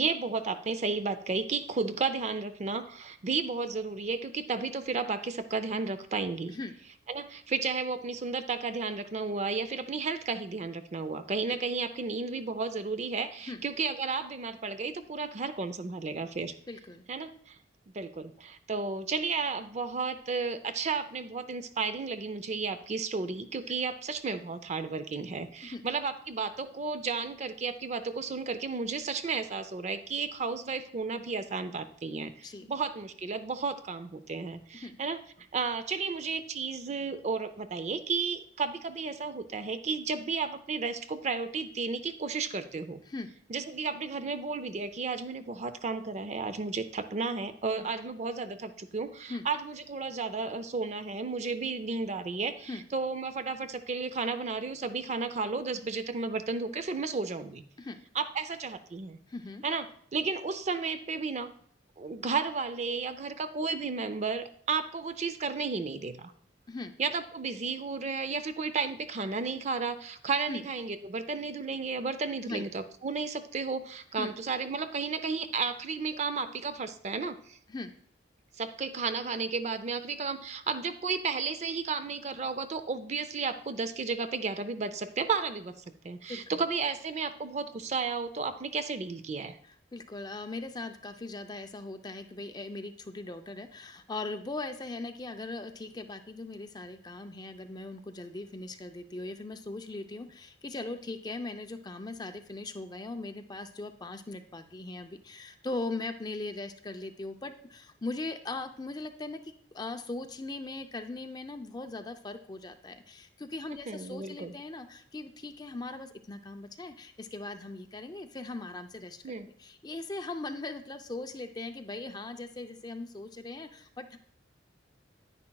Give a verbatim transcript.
ये बहुत आपने सही बात कही कि खुद का ध्यान रखना भी बहुत ज़रूरी है, क्योंकि तभी तो फिर आप बाकी सबका ध्यान रख पाएँगी, हुँ, है ना? फिर चाहे वो अपनी सुंदरता का ध्यान रखना हुआ या फिर अपनी हेल्थ का ही ध्यान रखना हुआ। कहीं न कहीं आपकी नींद भी बहुत ज़रूरी है, हुँ, क्योंकि अगर आप बीमार पड़ गई तो पूरा घर कौन सँभालेगा फिर, बिल्कुल। है ना? बिल्कुल। तो चलिए अ, बहुत अच्छा आपने बहुत इंस्पायरिंग लगी मुझे ये आपकी स्टोरी, क्योंकि आप सच में बहुत हार्ड वर्किंग है। हुँ, मतलब आपकी बातों को जान करके, आपकी बातों को सुन करके मुझे सच में एहसास हो रहा है कि एक हाउसवाइफ होना भी आसान बात नहीं है। जी। बहुत मुश्किल है, बहुत काम होते हैं, हुँ, है ना? अ, चलिए मुझे एक चीज़ और बताइए कि कभी-कभी ऐसा होता है कि जब भी आप अपने रेस्ट को प्रायोरिटी देने की कोशिश करते हो, हुँ, जैसे कि आपने घर में बोल भी दिया कि आज मैंने बहुत काम करा है, आज मुझे थकना है और आज मैं बहुत ज़्यादा थक चुकी हूँ, हुँ, आज मुझे थोड़ा ज़्यादा अ, सोना है, मुझे भी नींद आ रही है, हुँ, तो मैं फटाफट सबके लिए खाना बना रही हूँ, सभी खाना खा लो, दस बजे तक मैं बर्तन धो के फिर मैं सो जाऊँगी। हुँ, आप ऐसा चाहती हैं, हुँ, हुँ, है ना? लेकिन उस समय पे भी ना घर वाले या घर का कोई भी मेंबर आपको वो चीज़ करने ही नहीं दे रहा। हुँ, या तो आपको बिज़ी हो रहे हैं या फिर कोई टाइम पे खाना नहीं खा रहा, खाना नहीं हुँ, खाएँगे तो बर्तन नहीं धुलेंगे, या बर्तन नहीं धुलेंगे तो राइट, आप सो नहीं सकते हो। हुँ, काम तो सारे मतलब कहीं न कहीं आखिरी में काम आप ही का फँसता है ना। हुँ, सबके खाना खाने के बाद में आखिरी काम, अब जब कोई पहले से ही काम नहीं कर रहा होगा तो ऑब्वियसली आपको दस की जगह पे ग्यारह भी बज सकते हैं, बारह भी बज सकते हैं। तो बिल्कुल। कभी ऐसे में आपको बहुत गुस्सा आया हो तो आपने कैसे डील किया है? बिल्कुल अ, मेरे साथ काफ़ी ज़्यादा ऐसा होता है कि भाई ए, मेरी एक छोटी डॉटर है और वो ऐसा है ना कि अगर ठीक है बाकी जो मेरे सारे काम हैं अगर मैं उनको जल्दी फिनिश कर देती हूँ या फिर मैं सोच लेती हूँ कि चलो ठीक है मैंने जो काम है सारे फिनिश हो गए हैं और मेरे पास जो है पाँच मिनट बाकी हैं अभी तो मैं अपने लिए रेस्ट कर लेती हूँ बट मुझे अ, मुझे लगता है ना कि अ, सोचने में करने में ना बहुत ज़्यादा फ़र्क हो जाता है क्योंकि हम जैसे हुँ, सोच बिल्कुल। लेते हैं ना कि ठीक है हमारा बस इतना काम बचा है इसके बाद हम ये करेंगे फिर हम आराम से रेस्ट हुँ, करेंगे ऐसे हम मन में मतलब सोच लेते हैं कि भाई हाँ जैसे जैसे हम सोच रहे हैं बट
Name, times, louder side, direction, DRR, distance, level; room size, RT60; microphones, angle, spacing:
voice 1, 0.0-6.6 7.1-16.6 17.1-17.6 17.9-35.2 35.5-43.0 43.5-57.6 58.2-59.2 59.6-59.9 60.1-61.5 62.0-66.3 67.0-77.6 78.6-89.6 113.7-114.5 119.2-119.5, right 4 dB, 40° right, 11 dB, 0.4 m, -33 dB
voice 2, 16.7-17.0 25.6-25.8 32.4-32.7 34.8-35.0 43.1-43.3 47.8-47.9 49.3-49.4 52.7-52.8 57.8-58.0 59.3-59.6 66.7-66.9 70.5-70.6 72.4-72.7 74.2-74.3 77.7-77.9 86.3-86.6 89.6-119.3 119.6-124.2, left 2 dB, 20° left, 7 dB, 0.5 m, -39 dB
9.8 x 9.7 x 2.3 m, 0.62 s
head